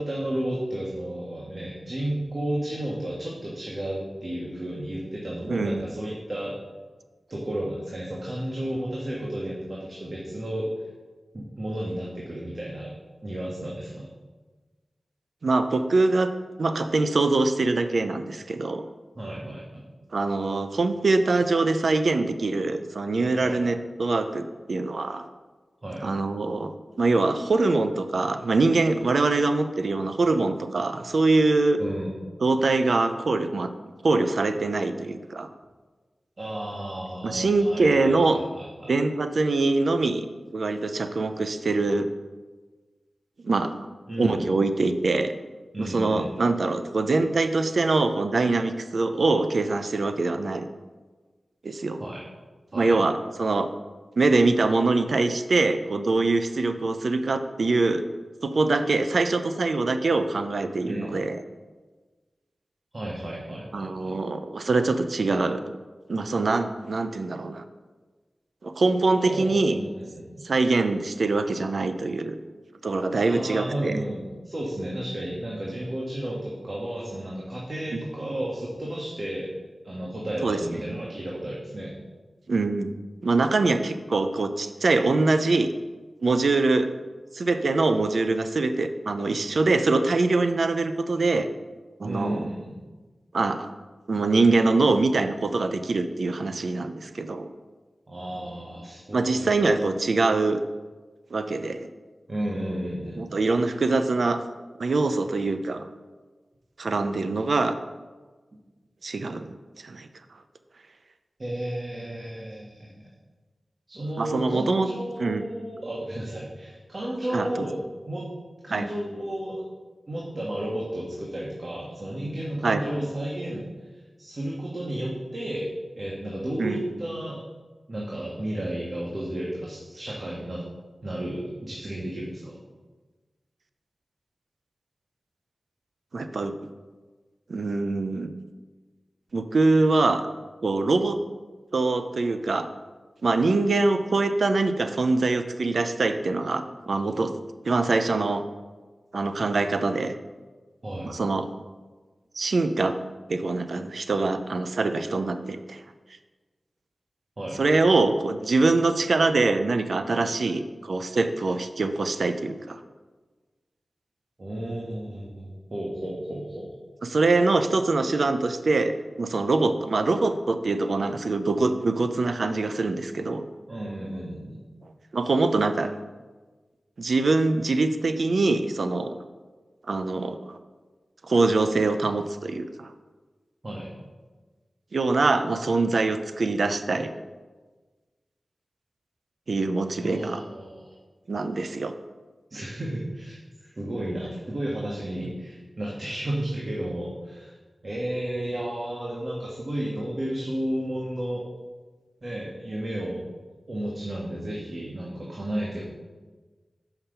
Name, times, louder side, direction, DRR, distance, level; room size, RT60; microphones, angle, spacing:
voice 1, 0.0-6.5 7.3-10.7 11.3-12.9 13.2-14.1 19.2-19.8 23.4-23.6 25.8-26.1 31.8-32.2 36.4-38.9 44.1-44.4 45.7-46.4 52.0-52.2 52.7-52.9 60.8-61.2 62.9-64.1 69.2-70.4 73.3-79.5 79.8-81.9 92.0-92.7 98.1-99.5 102.3-103.3 111.4-113.1 113.9-117.8 118.1-118.3 118.6-119.6 120.1-123.6 124.2-125.7 126.0-127.4 127.9-130.6 131.0-132.6 150.8-151.2 157.4-157.8 164.4-166.7 173.7-174.6 183.6-183.9 189.9-190.9 192.5-197.5 197.8-201.4 202.2-203.2 203.7-205.8, right 1 dB, 55° right, -4 dB, 1.5 m, -32 dB
voice 2, 5.5-5.8 15.4-16.3 16.6-18.9 20.1-25.2 26.0-31.8 32.4-33.7 34.0-35.5 37.2-38.4 38.9-40.3 40.5-42.1 43.4-43.7 44.2-45.3 45.8-50.7 51.6-52.0 52.7-53.7 54.2-58.0 58.4-61.4 63.7-65.8 66.1-67.6 68.6-69.8 70.4-72.3 72.8-74.0 77.9-78.0 80.4-80.6 82.5-82.9 83.2-85.7 86.2-86.9 87.3-91.5 92.0-92.5 93.3-93.7 94.1-97.5 99.1-100.6 101.3-101.9 103.2-104.4 104.8-105.9 106.8-107.7 109.0-109.5 109.8-110.1 114.2-114.9 115.2-115.4 117.3-117.5 118.7-118.9 122.6-122.8 126.6-126.8 136.1-136.5 137.5-138.3 139.3-140.3 140.6-141.2 141.7-142.7 143.2-147.4 147.6-148.4 149.1-150.1 151.0-151.5 152.3-153.0 153.3-155.8 157.6-162.8 167.0-173.4 175.1-175.9 177.0-179.2 179.9-180.5 181.2-182.9 184.9-187.1 189.5-190.4 191.3-191.9 195.2-195.3, right 3 dB, 75° right, 9 dB, 0.5 m, -24 dB
5.8 x 5.6 x 6.8 m, 1.3 s
cardioid pair, 40°, 0 cm